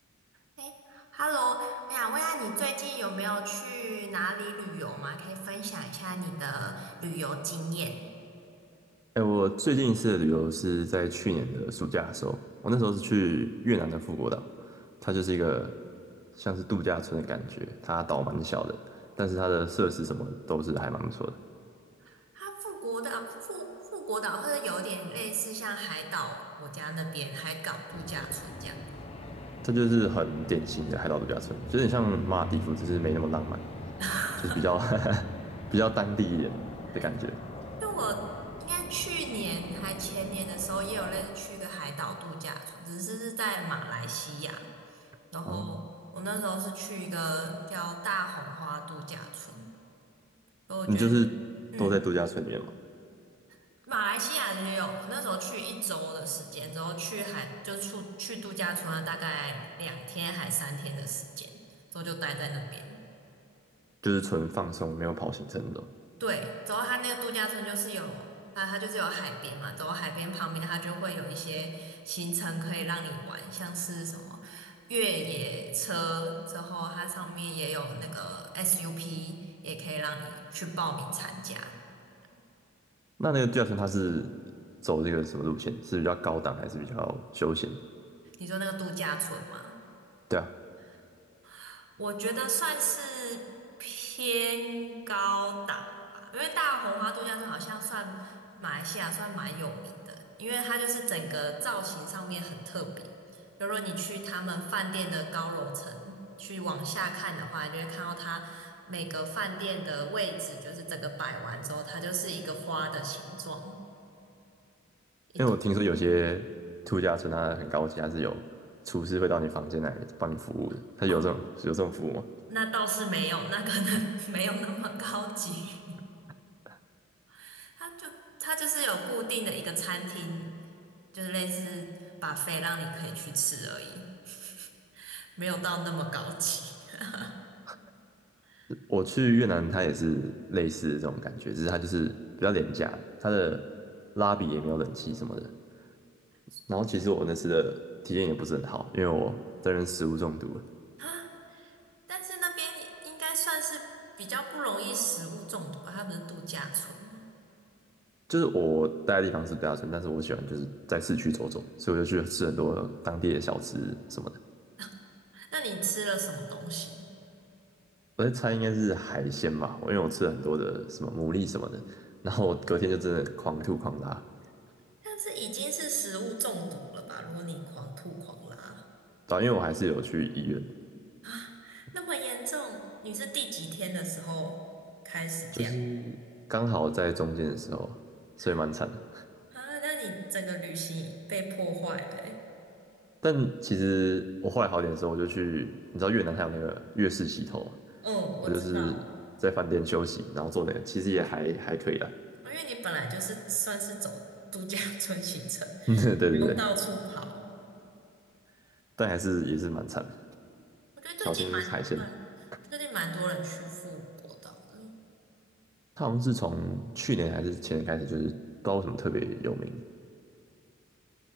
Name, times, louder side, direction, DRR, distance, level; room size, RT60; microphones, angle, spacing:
voice 1, 0.6-8.0 22.0-28.8 34.0-34.6 36.9-37.1 37.8-38.2 38.6-44.7 45.3-45.8 46.1-49.7 50.7-51.1 51.7-51.9 53.9-61.5 61.9-63.0 66.2-68.3 68.5-81.8 88.4-89.8 91.4-93.4 93.8-95.9 96.1-103.1 103.6-113.8 115.3-115.5 121.1-121.3 122.5-126.0 127.3-128.1 128.4-130.5 131.1-134.7 134.9-137.3 138.5-138.7 146.5-146.6 151.0-151.7 152.1-153.8 154.2-157.3 164.8-164.9 165.3-167.1 175.0-178.8 181.2-184.6 185.0-185.7 188.4-188.5 189.5-192.4 198.0-199.1 202.4-204.2 204.5-206.1 206.3-207.4 211.0-212.2 212.7-214.9, right 4 dB, 70° right, 7 dB, 1.2 m, -34 dB
voice 2, 9.2-14.7 15.0-15.7 16.4-18.8 19.2-21.4 29.6-33.6 34.4-35.2 35.7-36.7 36.9-37.4 45.5-45.8 50.9-51.3 51.8-52.7 64.0-65.9 83.2-84.3 84.8-87.8 90.3-90.5 115.4-116.5 116.9-118.4 118.9-122.3 126.7-126.8 137.7-137.8 138.7-143.6 144.2-145.5 146.7-147.8 148.0-149.4 149.6-150.6 158.3-164.4 168.2-174.2 179.3-180.7 185.5-186.2 186.5-188.0 188.4-189.2 193.2-197.7 198.4-199.0 199.4-202.1 205.9-206.6 209.0-210.1 211.3-212.0 216.0-218.4 218.6-219.8, right 2 dB, 15° right, 14 dB, 0.4 m, -29 dB
sound 1, 27.9-41.2, left 1 dB, 30° left, 1.1 m, -40 dB
17.0 x 12.5 x 6.1 m, 2.8 s
head